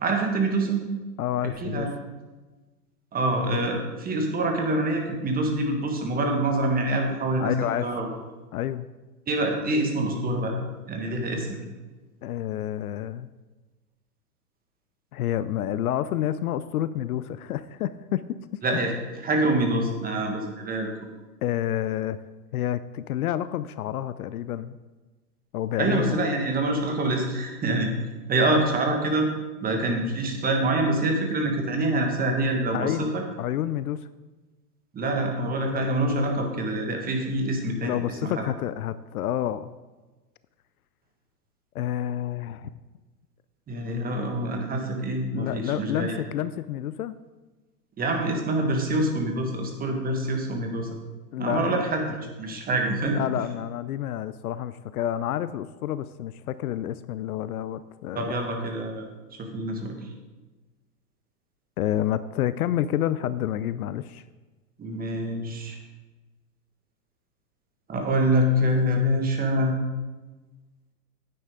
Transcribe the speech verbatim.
عارف أنت ميدوسا؟ اه عارف أكيد عارف. ميدوس. اه آه، في اسطوره كده يونانيه كانت ميدوسا دي بتبص مجرد نظره من عينيها بتحول الناس ايوه عارف. لحجاره. ايوه. ايه بقى ايه اسم الاسطوره بقى؟ يعني ليها اسم كده. آه... هي ما... اللي اعرفه ان هي اسمها اسطورة ميدوسا. لا هي حاجه وميدوسا اه بسهلها لك أهو. آه... هي كان ليها علاقة بشعرها تقريبا، او ايوه بس لا بعينيها. يعني ده ملوش علاقه بالاسم يعني. هي اه شعرها كده بقى كان مش ليش ستايل معين، بس هي الفكره ان كانت عينيها نفسها هي اللي لو بصيت عين لك. عيون ميدوسا. لا لا ما بقول لك لا هي ملوش علاقه بكده، لا في في اسم لو تاني بصيت لك اسمها. هت هت اه, آه... يعني آه، انا حاسك ايه ما لا فيش لا مش جاي. لمسة لمسة ميدوسا. يا عم اسمها بيرسيوس وميدوسا، اسطوره بيرسيوس وميدوسا. عمال لا اقول لك حد مش مش حاجه لا لا انا أنا دي ما الصراحة مش فاكر، انا عارف الأسطورة بس مش فاكر الاسم اللي هو دوت. طب يلا كده شوف لنا سؤال. آه... ما تكمل كده لحد ما اجيب معلش. مش اقول لك يا باشا.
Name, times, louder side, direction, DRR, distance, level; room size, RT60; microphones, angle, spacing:
voice 1, 0.0-0.8 1.4-1.9 3.1-7.5 7.8-8.1 9.3-10.6 10.9-11.6 18.6-18.9 19.2-20.9 25.8-27.9 28.3-29.3 29.6-33.2 34.9-38.5 43.7-46.2 48.0-50.9 51.4-53.2 58.1-59.1 59.4-60.0 64.8-65.8 67.9-69.8, right 1 dB, 20° right, 2 dB, 1.6 m, -26 dB
voice 2, 1.2-1.9 7.4-7.9 8.5-8.9 12.2-13.3 15.1-18.3 18.7-18.8 21.4-22.2 22.5-24.8 25.5-26.2 32.7-33.1 33.4-34.1 37.8-39.7 41.7-42.7 44.1-44.3 45.3-47.1 51.3-51.8 53.1-58.3 61.8-64.2, left 12 dB, 65° left, 15 dB, 0.5 m, -29 dB
9.5 x 9.2 x 3.7 m, 1.2 s
hypercardioid pair, 115°, 49 cm